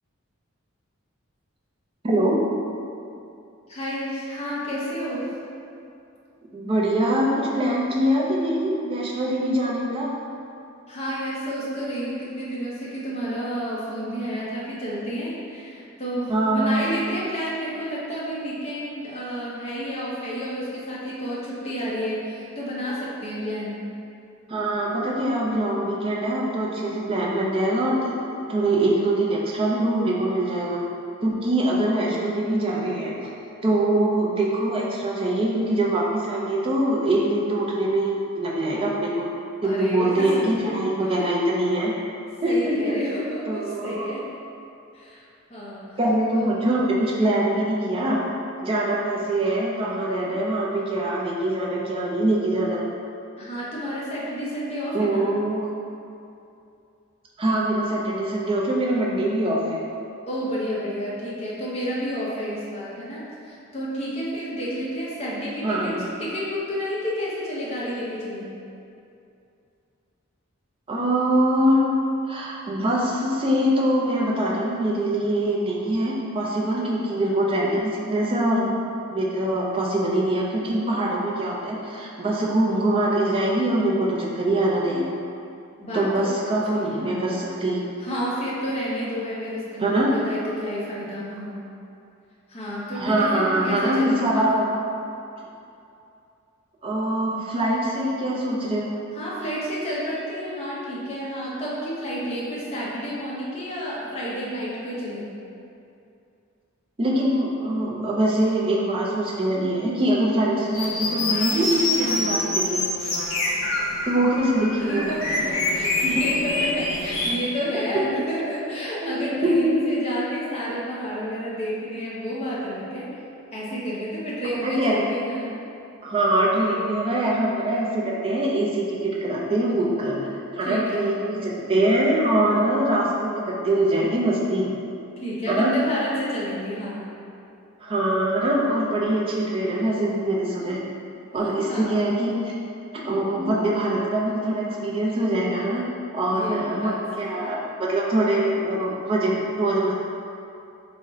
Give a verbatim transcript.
Hello. हाय। हाँ, कैसे हो? बढ़िया। कुछ प्लान किया कि नहीं वैष्णो देवी जाने का? हाँ यार, सोच तो रही हूँ कितने दिनों से कि तुम्हारा फोन भी आया था कि चलते हैं। तो बना हाँ। ही लेते हैं प्लान। मेरे को लगता है अभी वीकेंड है ही है, ऑफ है ही, और उसके साथ एक और छुट्टी आ रही है। तो बना सकते हैं प्लान। हाँ, पता क्या है, अभी लॉन्ग वीकेंड है, अब तो अच्छे से प्लान बन जाएगा और द- थोड़े एक दो दिन एक्स्ट्रा भी घूमने को मिल जाएगा। क्योंकि अगर वैष्णो देवी जाते हैं तो देखो एक्स्ट्रा चाहिए, क्योंकि जब वापस आएंगे तो एक दिन तो उठने में ही लग जाएगा अपने को, क्योंकि अरे ये बोलते तो हैं कि चढ़ाई वगैरह इतनी है। सही कह रहे हो तो सही है। हाँ। पहले तो तो समझो हमने कुछ प्लान भी नहीं किया, जाना कैसे है, कहाँ रहना है, वहां पे क्या लेके जाना है क्या नहीं लेके जाना। हाँ, तुम्हारा सैटरडे संडे ऑफ है ना? तो हाँ, मेरा सैटरडे संडे ऑफ है, मेरा मंडे भी ऑफ है। ओ बढ़िया बढ़िया, ठीक है। तो मेरा भी ऑफ है इस बार, है ना? तो ठीक है, फिर देख लेते हैं सैटरडे की हाँ। टिकट्स। टिकट बुक कराएं कि कैसे चले, गाड़ी लेके चले? और बस से तो मैं बता रही हूँ, मेरे लिए नहीं है पॉसिबल, क्योंकि मेरे को ट्रैवलिंग सिकनेस है और मेरा पॉसिबल ही नहीं है, क्योंकि पहाड़ों में क्या होता है, बस घूम घुमा के जाएगी और मेरे को तो चक्कर ही आ जाने हैं। तो बात तो बस का तो ठीक नहीं है। मैं कर सकती, हाँ, फिर तो रहने ही दो यार, इस है ना। इतना गए तो क्या ही फायदा। हाँ। हाँ तो ठीक है, फिर हाँ, है कैसे ना, ये चलें सारा। फिर? फ्लाइट से क्या सोच रहे हो? हाँ, फ्लाइट से चल पड़ते हैं। हाँ ठीक है। हाँ, कब की फ्लाइट लें फिर, सैटरडे मॉर्निंग की या फ्राइडे नाइट को ही चलें? लेकिन अ, वैसे एक बात सोचने वाली है कि अगर फ्लाइट से जाएंगे तो मैं नहीं मिल जाऊंगी रास्ते में, तो वो कैसे देखेंगे? ये तो है, ये तो है। अगर अगर ट्रेन से जाके सारे पहाड़ वगैरह देखने हैं वो बात अलग है। ऐसे कर लेते, फिर तो ट्रेन पता में क्या है, चलते हैं ना। हाँ ट्रेन में है ना, हम ना ऐसे करते हैं, एसी टिकट कराते हैं बुक, है ना, ठीक है। ट्रेन में चलते हैं और रास्ते में करते हुए जाएंगे मस्ती, ठीक है, है ना। वंदे भारत से चलेंगे। हाँ। हाँ, है ना, और बड़ी अच्छी ट्रेन है वैसे भी मैंने सुना है। और कौन सा? इससे क्या है कि अ, वंदे भारत का भी थोड़ा एक्सपीरियंस हो जाएगा, है ना। और ये भी हम बात सही है। क्या मतलब थोड़े अ, मजे मौज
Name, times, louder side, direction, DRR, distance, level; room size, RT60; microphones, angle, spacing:
voice 1, 2.0-2.4 6.5-10.1 16.3-16.8 24.5-28.2 28.5-30.8 31.2-33.1 33.6-39.3 39.6-41.9 42.4-43.0 43.5-44.1 46.0-48.2 48.6-52.8 54.9-55.7 57.4-59.8 65.6-66.0 70.9-71.8 72.2-78.7 79.1-85.0 85.9-87.8 89.8-90.1 92.9-94.7 96.8-98.9 107.0-112.8 114.1-115.1 119.0-119.2 119.4-119.7 124.6-125.0 126.0-130.2 130.6-134.7 135.5-135.7 137.8-140.8 141.3-142.5 143.0-145.8 146.1-149.9, right 1 dB, 25° right, -4 dB, 0.5 m, -23 dB
voice 2, 3.7-5.3 10.9-23.9 39.6-41.3 42.4-44.3 44.9-45.2 45.5-46.0 46.3-46.5 53.4-55.3 60.3-65.9 66.2-68.6 85.8-86.3 86.7-87.4 88.0-91.7 92.5-94.5 99.1-105.3 114.7-123.2 123.5-125.6 130.6-131.1 135.2-137.1 141.7-142.0 146.3-147.5, equal, 30° left, -7 dB, 0.8 m, -30 dB
sound 1, 110.7-117.3, left 2 dB, 70° left, 0.7 m, -26 dB
3.7 x 2.2 x 4.2 m, 2.6 s
head